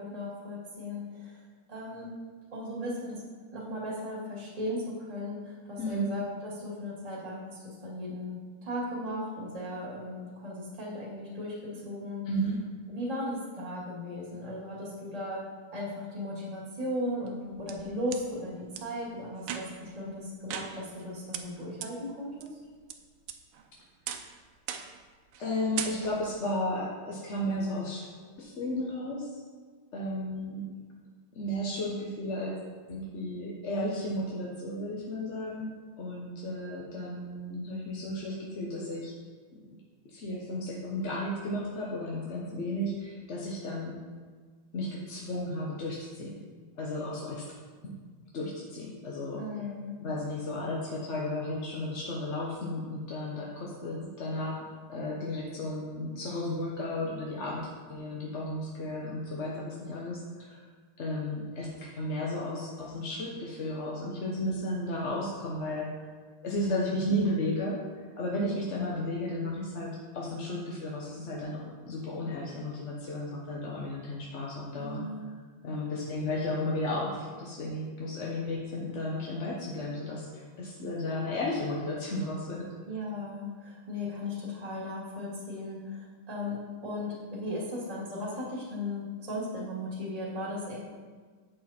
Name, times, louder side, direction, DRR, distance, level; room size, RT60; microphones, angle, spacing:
voice 1, 0.0-1.4 1.7-2.1 2.5-3.2 3.5-11.5 11.8-12.2 12.9-15.4 15.7-22.5 49.4-50.0 74.7-75.4 82.9-86.6 86.8-90.8, left 1 dB, 15° right, -7 dB, 2.2 m, -37 dB
voice 2, 5.8-6.1 12.2-12.6 25.4-28.1 28.4-29.3 29.9-30.6 31.4-32.6 32.9-35.7 36.0-39.1 40.1-44.0 44.7-46.4 46.8-47.5 47.8-48.0 48.3-49.4 50.0-54.6 54.9-57.6 57.9-60.6 61.0-65.9 66.4-67.8 68.2-75.0 75.6-82.7, left 1 dB, 45° left, -3 dB, 0.9 m, -33 dB
sound 1, 17.3-18.2 18.8-18.9 19.4-19.9 20.5-21.1 21.3-21.4 21.8-21.9 22.4-22.9 23.3-23.7 24.1-24.3 24.7-25.0 25.3-25.5 25.8-26.3, right 8 dB, 90° right, 1.5 m, -38 dB
8.4 x 6.4 x 4.3 m, 1.5 s
omnidirectional pair, 2.3 m